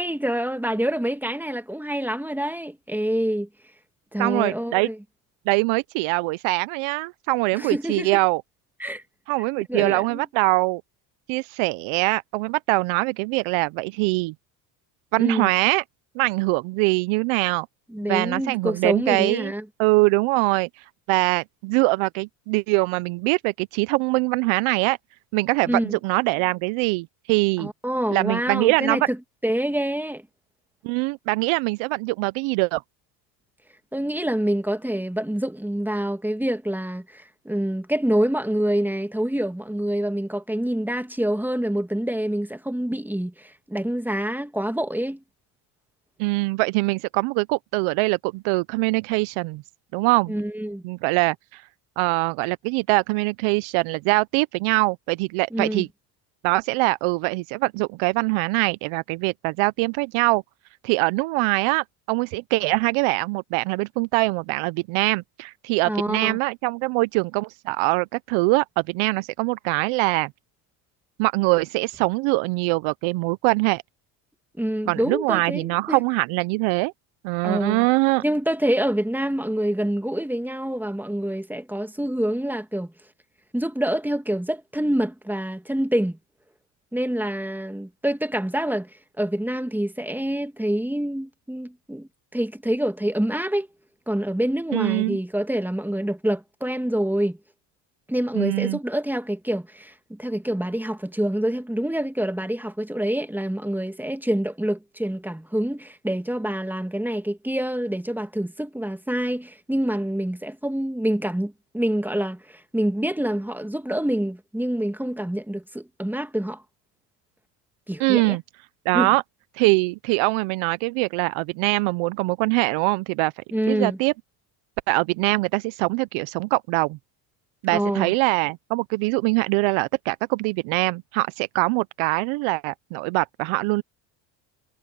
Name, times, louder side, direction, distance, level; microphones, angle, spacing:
voice 1, 0.0-3.5 4.1-5.0 7.6-8.1 8.8-9.0 9.7-10.2 15.2-15.5 17.9-19.6 25.7-26.0 27.6-29.2 29.4-30.2 33.9-45.2 50.3-50.8 55.5-55.9 65.8-66.4 74.6-76.0 77.4-77.9 78.2-82.9 83.5-86.2 86.9-88.9 89.2-93.7 94.1-97.4 98.1-116.6 117.9-118.4 118.9-119.1 123.5-124.0 127.7-128.1, right 1 dB, 5° right, 1.9 m, -26 dB
voice 2, 4.2-4.9 5.5-8.4 9.3-10.8 11.3-14.3 15.1-15.8 16.1-17.7 18.1-19.5 19.8-20.7 21.1-25.0 25.3-27.7 28.1-29.1 30.8-32.8 46.2-49.6 49.9-50.3 50.8-51.6 52.0-55.9 56.4-60.4 60.8-70.3 71.2-73.8 74.9-76.9 77.2-78.2 94.7-95.2 98.3-98.8 118.0-118.4 118.8-119.2 119.6-124.1 124.9-127.0 127.6-133.8, right 24 dB, 70° right, 0.9 m, -23 dB
supercardioid pair, 75°, 50 cm